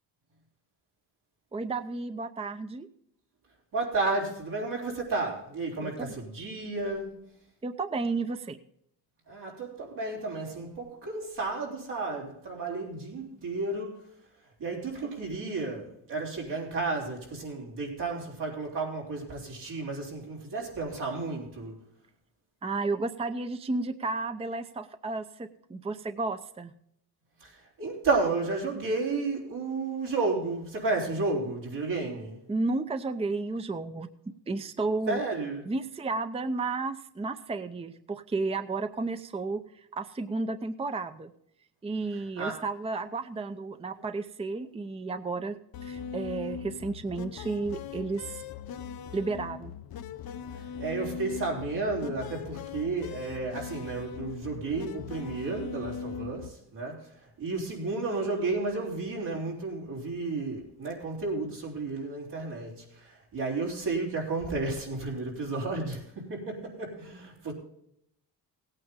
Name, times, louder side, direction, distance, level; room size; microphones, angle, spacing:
voice 1, 1.5-2.9 5.8-6.1 7.6-8.6 22.6-26.7 32.5-34.1 34.5-35.2 35.7-41.3 41.8-48.4 49.1-49.7, right 3 dB, 15° right, 0.6 m, -32 dB
voice 2, 3.7-7.1 9.3-14.0 14.6-21.7 27.4-32.4 35.1-35.7 42.4-42.7 50.5-57.1 57.4-67.5, right 3 dB, 75° right, 3.7 m, -32 dB
sound 1, 45.7-56.5, left 7 dB, 60° left, 0.7 m, -40 dB
16.5 x 9.0 x 3.7 m
cardioid pair, 85°, 41 cm